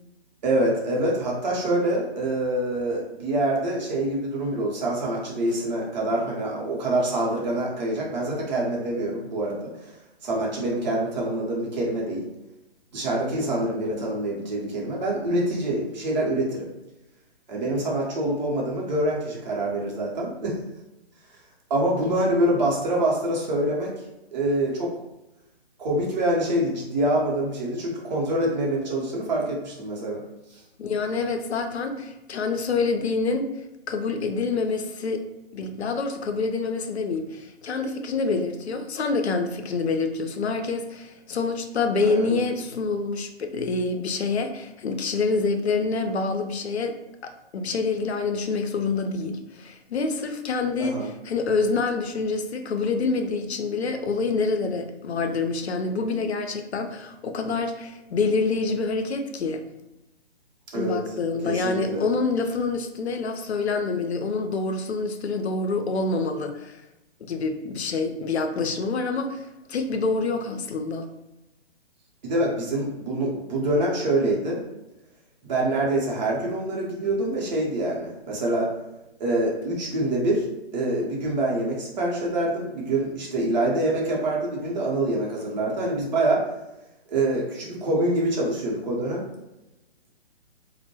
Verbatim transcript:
Evet, evet. Hatta şöyle, eee, bir yerde şey gibi bir durum bile oldu. Sen sanatçı değilsin'e kadar, hani, o kadar saldırgana kayacak. Ben zaten kendime demiyorum bu arada. Sanatçı benim kendimi tanımladığım bir kelime değil. Dışarıdaki insanların bile tanımlayabileceği bir kelime. Ben üreticiyim, bir şeyler üretirim. Yani benim sanatçı olup olmadığımı gören kişi karar verir zaten. Ama bunu hani böyle bastıra bastıra söylemek eee, çok komik ve hani şeydi, ciddiye almadığım bir şeydi. Çünkü kontrol etmeye beni çalıştığını fark etmiştim mesela. Yani evet, zaten kendi söylediğinin kabul edilmemesi, daha doğrusu kabul edilmemesi demeyeyim. Kendi fikrini belirtiyor. Sen de kendi fikrini belirtiyorsun. Herkes sonuçta beğeniye sunulmuş bir e, bir şeye, hani kişilerin zevklerine bağlı bir şeye, bir şeyle ilgili aynı düşünmek zorunda değil. Ve sırf kendi Aha. hani öznel düşüncesi kabul edilmediği için bile olayı nerelere vardırmış. Yani bu bile gerçekten o kadar belirleyici bir hareket ki Evet, baktığında. Yani kesinlikle. onun lafının üstüne laf söylenmemeli, onun doğrusunun üstüne doğru olmamalı gibi bir şey, bir yaklaşımı var ama tek bir doğru yok aslında. Bir de bak bizim bunu bu dönem şöyleydi. Ben neredeyse her gün onlara gidiyordum ve şeydi yani. Mesela e, üç günde bir e, bir gün ben yemek sipariş ederdim. Bir gün işte İlayda yemek yapardı. Bir gün de Anıl yemek hazırlardı. Hani biz bayağı e, küçük bir komün gibi çalışıyorduk o dönem.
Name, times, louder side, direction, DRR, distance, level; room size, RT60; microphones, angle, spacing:
voice 1, 0.4-9.9 10.2-12.2 12.9-16.7 17.5-20.6 21.7-23.9 24.3-24.9 25.8-30.2 30.5-30.6 42.0-42.6 50.8-51.1 60.7-61.0 61.4-62.1 72.2-74.6 75.4-78.7 79.2-80.5 80.7-86.5 87.1-89.2, right 1 dB, 45° right, -3 dB, 0.8 m, -25 dB
voice 2, 30.8-33.5 33.9-35.2 35.5-46.9 47.2-59.6 60.7-66.8 67.2-71.1, left 4 dB, 85° left, 6 dB, 0.5 m, -27 dB
2.1 x 2.1 x 2.9 m, 0.94 s
figure-of-eight pair, 135°, 31 cm